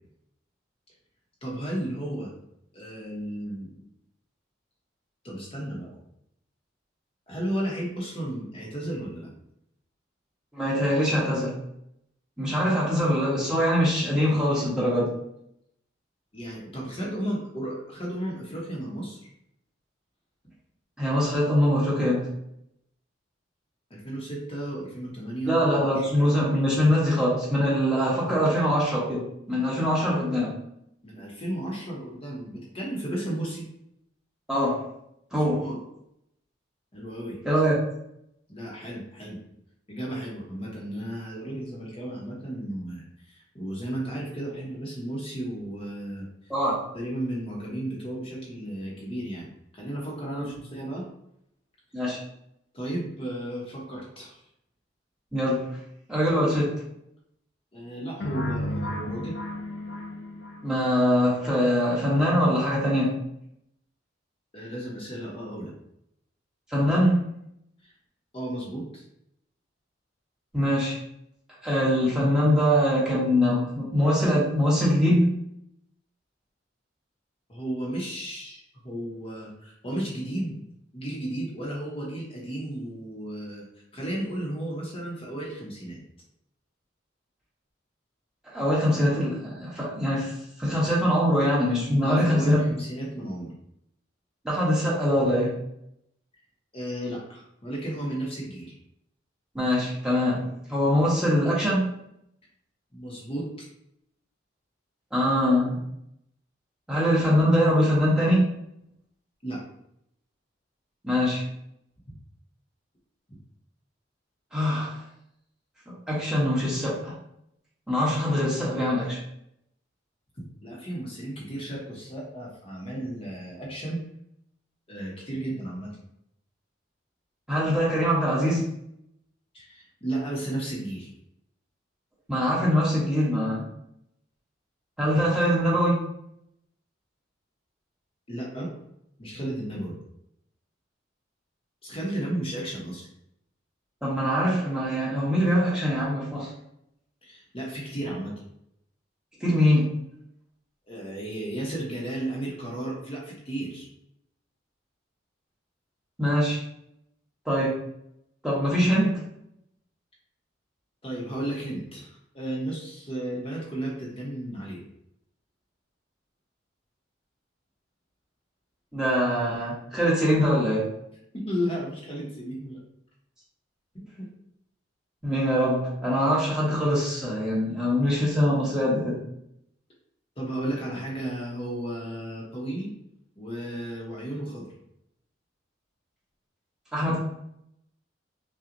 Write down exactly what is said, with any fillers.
طب هل هو آمم طب استنى بقى، هل هو لعيب أصلًا اعتزل والّا لأ؟ ما يتهيأليش اعتزل، مش عارف اعتزل والّا لأ، بس هو يعني مش قديم خالص للدرجة دي. يعني طب خد أمم قر خد أمم أفريقيا مع مصر؟ هي مصر خدت أمم أفريقيا إمتى؟ ألفين وستة و2008 لا لا لا و2010 موسم مش من الناس دي خالص، من ال... أفكر ألفين وعشرة وكده، من ألفين وعشرة لقدام. من ألفين وعشرة لقدام، بتتكلم في باسم مرسي. اه هو. مظبوط. حلو أوي. ايه رأيك؟ لأ حلو، حلو. إجابة حلوة عامةً، أنا راجل زملكاوي عامةً، و وزي ما أنت عارف كده باحب باسم مرسي، وتقريبًا اه من المعجبين بتوعه بشكل كبير يعني. خلّيني أفكر أنا في شخصية بقى. ماشي. طيب آه، فكرت. يلا. راجل ولا ست؟ آه لا، هو هو راجل. ما ف... فنان ولا حاجة تانية؟ آه لازم أسئلة اه او لا. فنان. اه مظبوط. ماشي. الفنان ده كان ممثل ممثل جديد. هو مش هو هو مش جديد، جيل جديد، ولا هو جيل قديم، وخلينا نقول ان هو مثلا في اوائل الخمسينات. أوائل خمسينات ال... ف... يعني في الخمسينات من عمره، يعني مش من اه أوائل في اوائل الخمسينات. الخمسينات من عمره. ده أحمد السقا ده ولا إيه؟ آه لا، ولكن هو من نفس الجيل. ماشي تمام. هو ممثل أكشن. مظبوط. آه. هل الفنان ده يقرب لفنان تاني؟ لا. ماشي. أكشن ومش السقا. أنا معرفش حد غير السقا بيعمل أكشن. لا، في ممثلين كتير شاركوا السقا في اعمال آه، اكشن، آه، كتير جدا عامة. هل ده كريم عبد العزيز؟ لا بس نفس الجيل. ما أنا عارف إن نفس الجيل ما. هل ده خالد النبوي؟ لا مش خالد النبوي، بس خالد النبوي مش اكشن اصلا. طب ما أنا عارف، ما يعني هو مين اللي بيعمل أكشن يا عم في مصر؟ لا في كتير عامة. كتير مين؟ آه، ياسر جلال، امير قرار، لا في كتير. ماشي. طيب. طب ما فيش هنت؟ طيب هقول لك هنت. آه، الناس آه، البنات كلها بتتجنن عليه. ده خالد سليم ده ولا إيه؟ لا مش خالد سليم، لا. مين يا رب؟ أنا ما أعرفش حد خالص يعني، أو مش في السينما المصرية قد كده. طب هقول لك على حاجة، هو طويل و... وعيونه خضرا. أحمد.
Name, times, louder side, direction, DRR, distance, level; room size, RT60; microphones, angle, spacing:
voice 1, 1.4-2.3 2.7-3.8 5.2-6.0 7.3-9.3 16.3-19.3 23.9-26.1 31.0-33.6 35.3-35.8 36.9-37.4 38.5-39.4 39.9-46.3 46.9-49.5 49.7-51.0 52.7-54.4 57.7-59.3 64.5-65.7 67.8-67.9 68.3-69.0 77.5-80.6 80.9-83.7 83.9-86.0 92.0-93.5 96.7-98.8 102.9-103.7 109.4-109.6 120.6-124.0 124.9-125.9 129.5-131.1 138.3-138.7 139.2-140.0 141.8-143.1 147.2-148.4 150.9-153.9 161.0-164.8 171.3-172.8 173.9-174.3 180.4-182.9 183.4-184.7, right 1 dB, 30° left, -3 dB, 1.0 m, -34 dB
voice 2, 10.5-11.6 12.4-15.1 21.0-22.3 25.5-30.5 34.5-34.8 35.3-35.6 37.4-37.8 46.5-46.8 50.3-50.4 51.9-52.2 55.3-55.7 56.1-56.7 60.6-63.1 66.7-67.2 70.5-71.0 71.6-75.2 88.5-90.3 90.6-92.6 94.4-95.5 99.5-100.4 100.7-101.9 105.1-105.8 106.9-108.4 111.0-111.4 114.5-115.0 115.9-117.1 117.9-119.2 127.5-128.6 132.3-133.7 135.0-136.0 144.0-146.5 149.4-149.9 156.2-156.6 157.4-157.8 158.4-159.2 168.9-170.8 175.2-179.2 186.9-187.2, equal, 5° right, -7 dB, 1.1 m, -23 dB
sound 1, 58.2-61.1, left 1 dB, 65° left, 0.6 m, -33 dB
5.6 x 2.4 x 2.6 m, 0.76 s
head